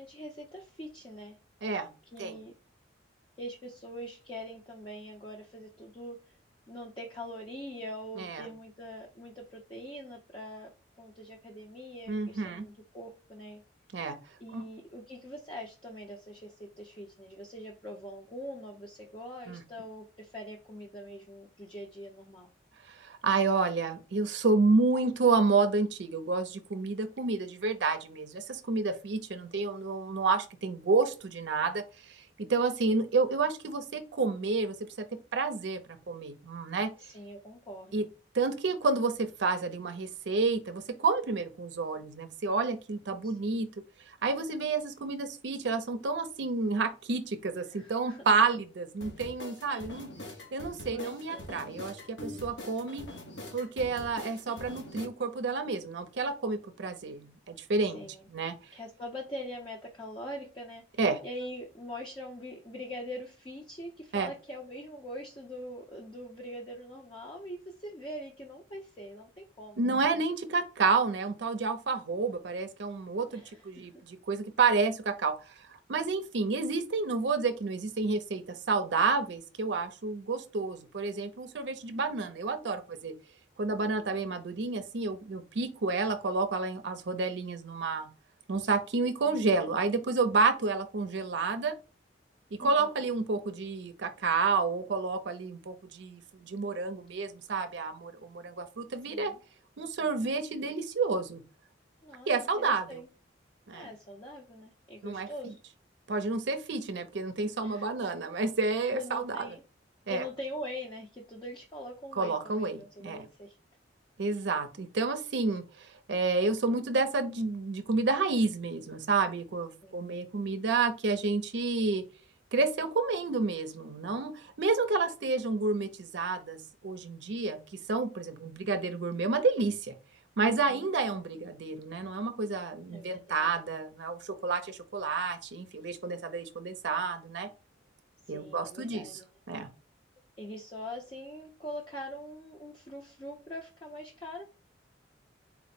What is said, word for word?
de receita fit, né? É, que tem. E as pessoas querem também agora fazer tudo, não ter caloria ou é. ter muita, muita proteína para ponto de academia, uhum. questão do corpo, né? É. E o que, que você acha também dessas receitas fitness? Você já provou alguma? Você gosta uhum. ou prefere a comida mesmo do dia a dia normal? Ai, olha, eu sou muito a moda antiga, eu gosto de comida, comida, de verdade mesmo. Essas comidas fit, eu não tenho, não, não acho que tem gosto de nada. Então, assim, eu, eu acho que você comer, você precisa ter prazer para comer, né? Sim, eu concordo. E tanto que quando você faz ali uma receita, você come primeiro com os olhos, né? Você olha aquilo, tá bonito. Aí você vê essas comidas fit, elas são tão, assim, raquíticas, assim, tão pálidas, não tem, sabe? Não, eu não sei, não me atrai. Eu acho que a pessoa come porque ela é só para nutrir o corpo dela mesma, não porque ela come por prazer. É diferente, Sim. né? Que é só bater ali a meta calórica, né? É. E aí mostra um brigadeiro fit que fala é. que é o mesmo gosto do, do brigadeiro normal e você vê ali que não vai ser, não tem como. Não é nem de cacau, né? Um tal de alfarroba, parece que é um outro tipo de, de coisa que parece o cacau. Mas enfim, existem, não vou dizer que não existem receitas saudáveis que eu acho gostoso. Por exemplo, um sorvete de banana. Eu adoro fazer. Quando a banana tá bem madurinha, assim, eu, eu pico ela, coloco ela em, as rodelinhas numa, num saquinho e congelo. Aí depois eu bato ela congelada e coloco ali um pouco de cacau, ou coloco ali um pouco de, de morango mesmo, sabe? A, o morango, a fruta, vira um sorvete delicioso. Nossa, e é saudável. É, é saudável, né? É não é fit. Pode não ser fit, né? Porque não tem só uma banana, mas é não saudável. Tem. É. Não tem whey, né? Que tudo eles colocam whey. Colocam whey, é. Exato. Então, assim, é, eu sou muito dessa de, de comida raiz mesmo, sabe? Comer comida que a gente cresceu comendo mesmo. Não, mesmo que elas estejam gourmetizadas hoje em dia, que são, por exemplo, um brigadeiro gourmet é uma delícia. Mas ainda é um brigadeiro, né? Não é uma coisa inventada, né? O chocolate é chocolate, enfim, leite condensado é leite condensado, né? Sim, eu gosto é disso, né? Eles só, assim, colocaram um, um frufru pra ficar mais caro.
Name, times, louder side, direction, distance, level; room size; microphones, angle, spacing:
voice 1, 0.0-1.4 2.1-2.5 3.4-6.4 6.7-10.7 11.0-13.6 14.4-22.5 37.0-38.0 43.2-43.8 47.7-48.6 49.7-49.9 50.9-51.5 57.9-58.3 58.7-60.8 61.2-69.9 73.3-74.0 92.6-93.0 99.1-99.4 102.0-103.1 103.7-105.6 107.6-107.9 108.9-109.6 110.1-113.6 119.8-120.1 130.5-130.9 132.9-133.5 138.3-139.4 140.4-144.4, equal, 25° left, 0.6 m, -43 dB
voice 2, 8.2-8.5 12.1-12.6 13.9-14.2 14.5-14.6 19.5-19.6 22.9-32.2 32.5-35.1 35.3-35.8 36.1-36.9 37.9-38.0 38.3-43.7 44.1-50.1 50.5-53.1 53.5-58.0 58.3-58.5 61.0-61.2 64.1-64.3 69.8-75.5 75.9-83.1 83.6-88.1 88.5-91.8 92.5-99.3 99.8-101.4 102.3-103.0 103.7-103.9 105.0-105.3 106.1-109.5 110.1-110.3 112.2-113.2 114.2-122.0 122.5-127.6 127.9-130.0 130.4-137.5 138.3-139.2 139.5-139.7, right 4 dB, 65° right, 0.5 m, -30 dB
sound 1, 49.0-55.1, left 1 dB, 75° left, 1.1 m, -44 dB
4.2 x 2.0 x 4.1 m
head